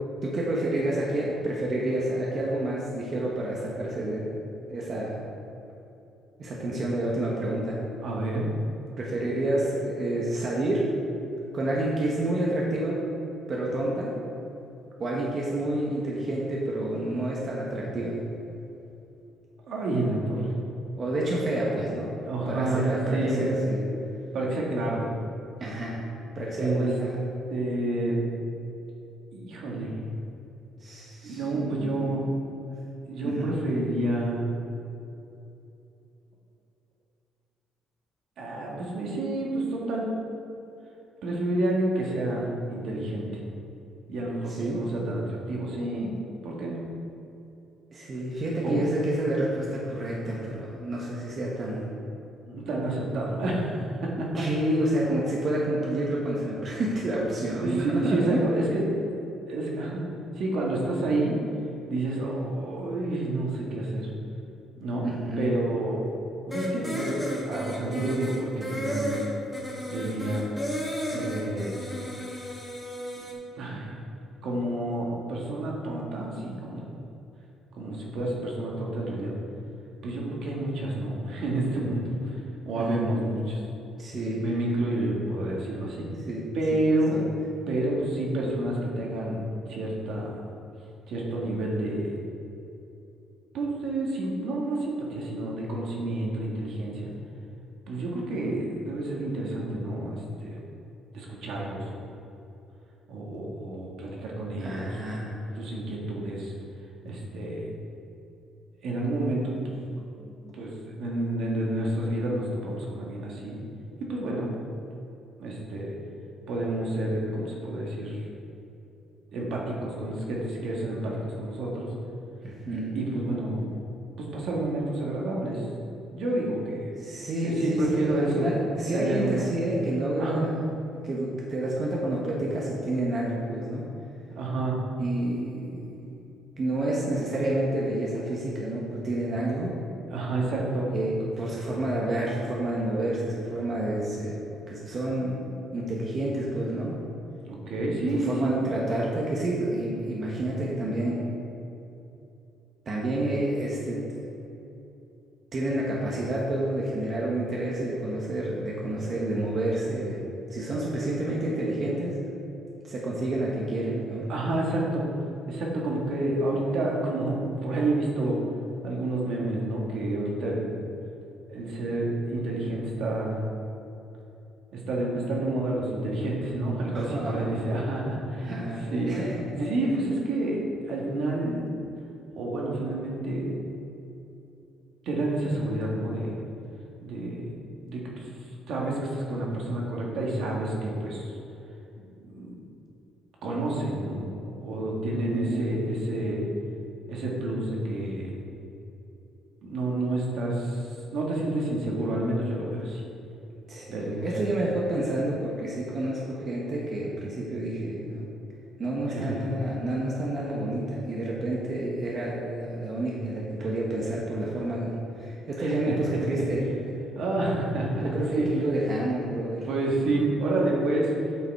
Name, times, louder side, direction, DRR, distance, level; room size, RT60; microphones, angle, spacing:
voice 1, 0.2-4.4 4.7-5.2 6.4-7.8 9.0-10.9 11.5-13.0 13.5-14.1 15.0-18.2 21.0-22.1 22.5-23.8 25.6-26.1 26.3-27.2 30.8-32.3 32.7-32.8 33.2-33.5 44.5-44.8 47.9-51.9 54.3-58.4 65.0-65.5 82.7-83.1 84.0-84.4 86.3-86.5 87.1-87.2 104.6-105.4 110.2-110.5 122.4-122.9 127.0-130.5 131.0-133.8 135.0-136.1 136.6-139.7 140.9-146.9 148.1-151.2 152.9-154.2 155.5-162.2 162.8-164.3 176.9-177.5 178.4-179.7 195.3-195.7 203.7-208.3 208.8-217.0 218.0-219.7, right 1 dB, 35° right, -4 dB, 1.2 m, -29 dB
voice 2, 8.0-8.5 19.7-20.5 22.3-23.4 24.3-25.0 26.6-26.9 27.5-28.2 29.3-29.9 31.2-32.3 33.1-34.4 38.4-40.1 41.2-43.3 44.1-46.1 46.4-46.8 48.6-48.8 52.4-54.5 57.6-58.8 59.2-60.1 60.4-61.4 61.9-64.1 64.8-65.1 65.4-66.1 66.5-67.1 67.4-69.2 69.9-70.5 71.1-71.7 73.2-73.3 73.6-73.9 74.4-76.9 77.7-79.3 80.0-82.4 82.7-83.6 84.3-86.1 86.5-87.2 87.7-89.4 89.7-90.4 91.1-92.1 93.5-97.1 97.9-100.5 101.1-102.1 103.1-104.9 105.6-106.5 107.0-107.7 108.8-109.7 110.5-113.6 114.1-114.6 115.4-115.9 116.5-118.2 119.3-121.9 122.7-123.7 124.2-125.7 126.1-126.9 127.4-128.5 128.9-129.5 130.2-130.5 134.4-134.9 140.1-140.9 147.4-148.6 164.3-165.1 165.5-168.4 168.8-170.8 171.5-173.4 174.7-179.1 179.7-180.6 180.9-181.7 182.4-183.5 185.1-186.4 187.0-187.5 187.8-188.3 188.7-191.3 192.2-192.6 193.4-196.5 197.1-198.3 199.6-203.0 203.9-204.1 209.1-209.5 213.6-213.7 215.6-216.4 217.2-218.5 219.7-221.1, right 2 dB, 60° right, -2 dB, 1.9 m, -29 dB
improvised short melody, 66.5-73.3, equal, 5° left, 1.8 m, -33 dB
8.4 x 6.9 x 4.8 m, 2.8 s
cardioid pair, 155°, 0 cm